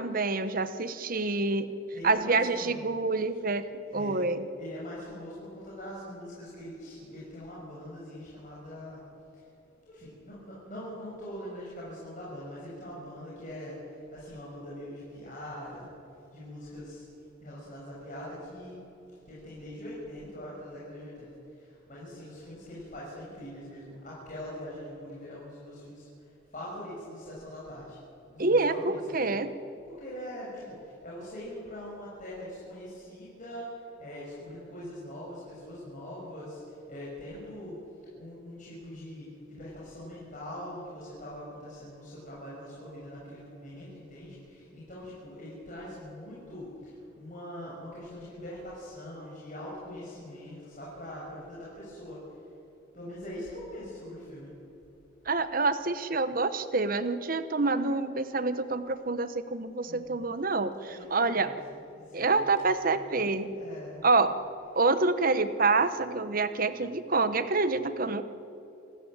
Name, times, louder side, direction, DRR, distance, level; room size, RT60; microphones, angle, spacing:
voice 1, 0.0-1.7 2.0-3.7 3.9-4.5 28.4-29.5 55.3-61.5 62.1-63.5 64.0-64.3 64.7-68.2, right 3 dB, 45° right, 11 dB, 1.1 m, -27 dB
voice 2, 1.9-3.5 3.9-4.2 4.6-9.0 9.3-9.5 9.8-15.9 16.1-28.0 28.3-29.3 29.8-37.8 38.1-52.5 52.9-54.5 59.9-60.3 60.9-64.0, equal, 40° left, -7 dB, 6.4 m, -43 dB
27.5 x 13.0 x 8.9 m, 2.9 s
head